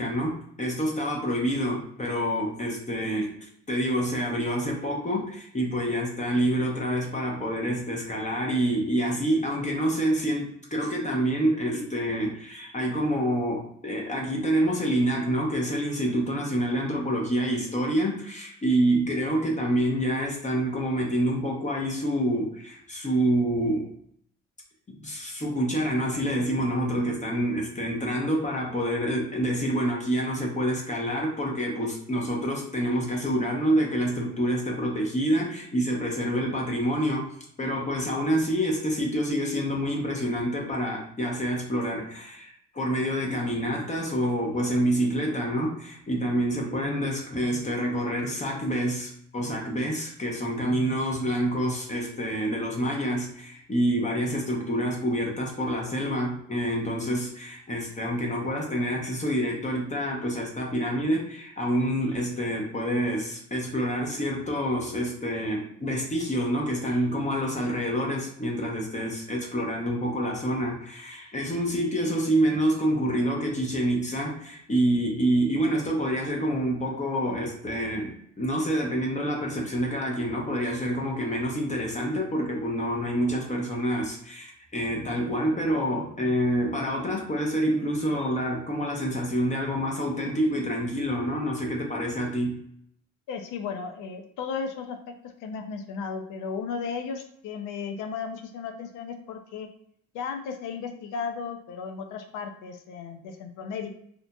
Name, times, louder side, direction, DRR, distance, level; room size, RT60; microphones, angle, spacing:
voice 1, 0.0-23.9 24.9-92.6, equal, 25° left, -1 dB, 0.7 m, -27 dB
voice 2, 93.3-95.0 95.4-99.7 100.1-103.9, left 5 dB, 85° left, 6 dB, 0.5 m, -35 dB
2.8 x 2.5 x 2.2 m, 0.67 s
cardioid pair, 90°, 30 cm